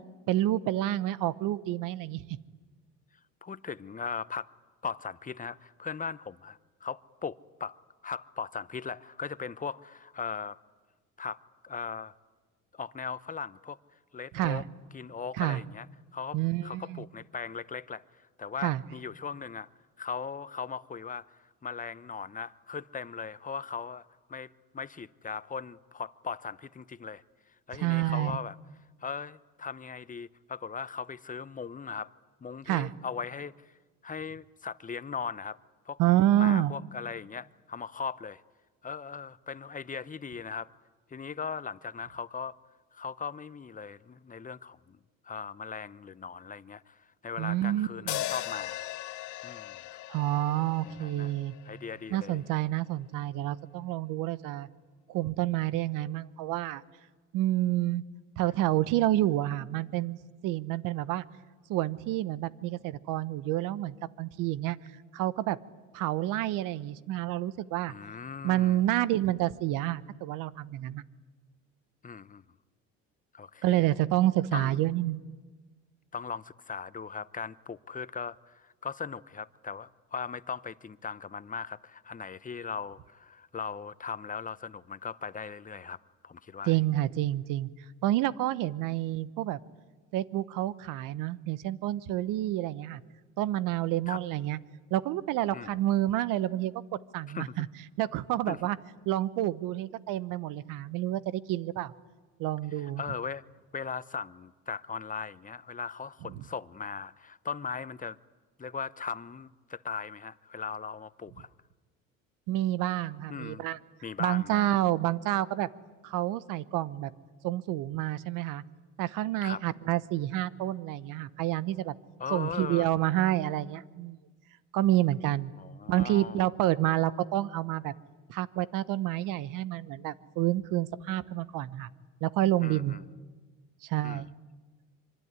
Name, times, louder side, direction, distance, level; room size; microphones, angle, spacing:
voice 1, 0.3-2.2 14.3-14.6 15.4-15.6 16.3-17.0 18.6-18.8 27.8-28.4 32.7-32.9 36.0-36.7 47.4-48.2 50.1-51.5 52.1-54.7 55.1-56.8 57.3-58.0 58.4-60.2 60.4-61.2 61.7-64.8 65.1-65.6 65.9-67.9 68.4-71.0 73.6-75.2 86.7-87.7 88.0-89.6 90.1-93.0 93.4-94.6 94.9-96.7 97.1-97.7 98.0-98.8 99.1-101.9 102.4-103.0 112.5-113.8 114.2-115.7 116.0-117.1 117.4-118.6 119.0-121.9 122.3-124.2 124.7-125.5 125.9-127.9 128.3-131.9 132.2-133.0 133.8-134.3, right 14 dB, 75° right, 1.0 m, -28 dB
voice 2, 3.4-4.5 4.8-7.8 8.0-10.6 11.2-12.1 12.7-13.8 14.1-14.6 14.9-15.9 16.1-19.7 20.0-27.2 27.7-28.5 29.0-32.1 32.4-33.7 34.0-35.6 35.8-36.0 36.4-38.4 38.8-40.7 41.1-42.6 42.9-45.0 45.2-49.0 49.4-50.0 50.8-51.3 51.6-52.4 67.9-68.8 72.0-72.4 73.3-73.9 74.5-74.8 76.1-86.0 86.2-86.8 94.1-94.2 95.5-95.7 97.3-97.5 98.5-98.6 102.8-103.4 103.7-108.2 108.6-111.5 113.3-113.6 114.0-114.7 119.4-119.6 122.2-122.9 125.6-126.4 132.6-133.0 134.0-134.3, left 6 dB, 25° left, 0.9 m, -38 dB
Zildjian A Custom Hi-Hat Cymbals Open Hit, 48.1-52.4, left 15 dB, 65° left, 0.9 m, -39 dB
25.5 x 24.0 x 9.6 m
supercardioid pair, 80°, 32 cm